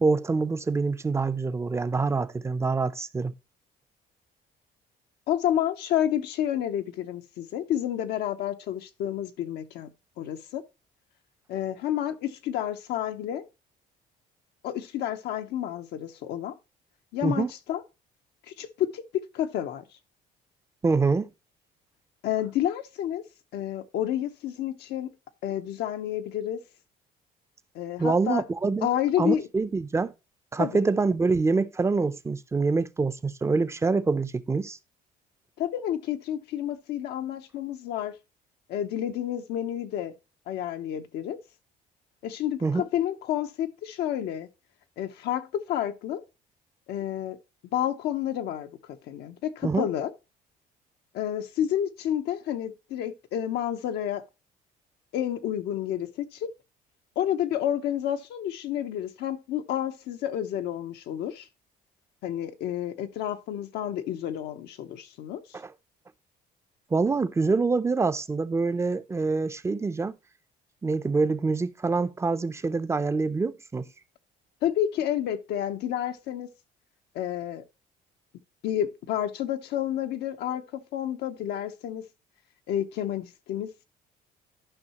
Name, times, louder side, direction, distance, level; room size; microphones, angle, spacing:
voice 1, 0.0-3.3 17.2-17.5 20.8-21.3 28.0-28.9 29.2-30.1 30.5-34.8 42.6-42.8 49.6-49.9 65.5-65.7 66.9-70.1 70.8-73.9, right 4 dB, 15° right, 0.5 m, -25 dB
voice 2, 5.3-9.9 10.2-10.6 11.5-13.5 14.6-16.6 17.1-17.8 18.5-19.0 19.3-19.8 22.2-23.2 23.5-25.1 25.4-26.6 27.7-28.4 28.8-29.5 30.6-30.8 35.6-38.1 38.7-40.2 40.5-41.4 42.2-44.5 45.0-46.2 46.9-47.4 47.7-48.7 49.1-50.1 51.1-54.2 55.1-56.5 57.2-61.5 62.2-65.4 74.6-76.5 77.1-77.6 78.6-82.0 82.7-83.8, left 11 dB, 80° left, 0.9 m, -30 dB
12.5 x 5.6 x 2.9 m
cardioid pair, 110°, 17 cm